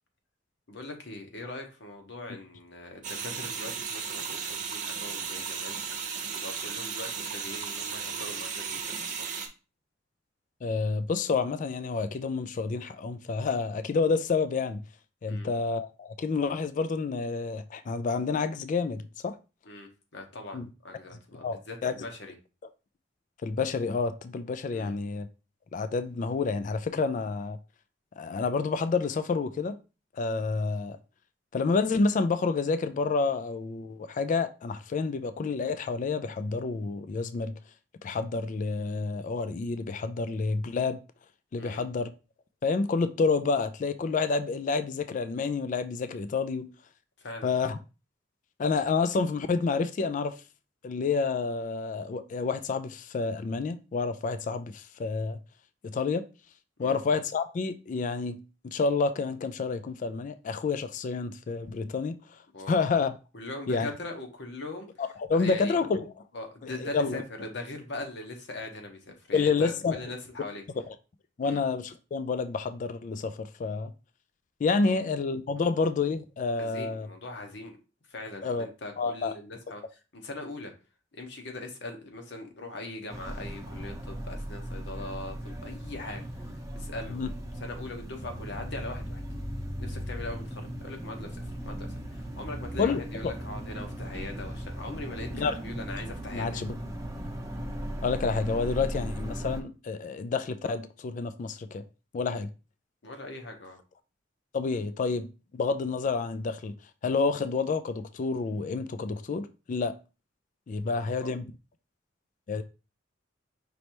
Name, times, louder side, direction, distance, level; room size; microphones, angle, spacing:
voice 1, 0.7-5.8 6.3-9.2 15.3-15.5 19.7-22.4 24.7-24.9 41.6-41.8 47.2-47.7 56.8-57.0 62.5-62.7 63.3-64.9 65.3-65.8 66.3-70.6 71.4-71.6 74.8-74.9 75.6-75.7 76.6-77.8 78.1-80.7 81.1-87.3 87.6-89.2 89.8-96.6 103.0-103.8 110.8-111.3, left 2 dB, 65° left, 1.1 m, -41 dB
sound 1, 3.0-9.5, right 6 dB, 45° right, 0.8 m, -35 dB
voice 2, 10.6-14.8 15.2-19.4 20.5-20.7 21.3-21.9 23.4-25.3 25.7-27.6 28.2-29.8 30.2-31.0 31.5-37.5 38.0-41.0 41.5-42.1 42.6-46.7 47.4-47.8 48.6-50.3 50.8-55.4 55.8-56.2 56.8-58.4 58.6-62.2 62.7-63.1 63.7-63.9 65.0-66.0 66.6-67.2 69.3-70.0 70.8-70.9 71.4-73.9 74.6-77.1 78.4-78.7 79.0-79.3 87.1-87.3 92.8-93.0 95.3-95.6 96.3-96.8 98.0-101.8 102.1-102.5 104.5-105.3 105.5-106.7 107.0-109.9 110.7-111.4 112.5-112.6, left 4 dB, 40° left, 0.3 m, -29 dB
sound 2, 83.1-99.6, equal, 15° right, 0.8 m, -37 dB
5.2 x 3.2 x 3.0 m
head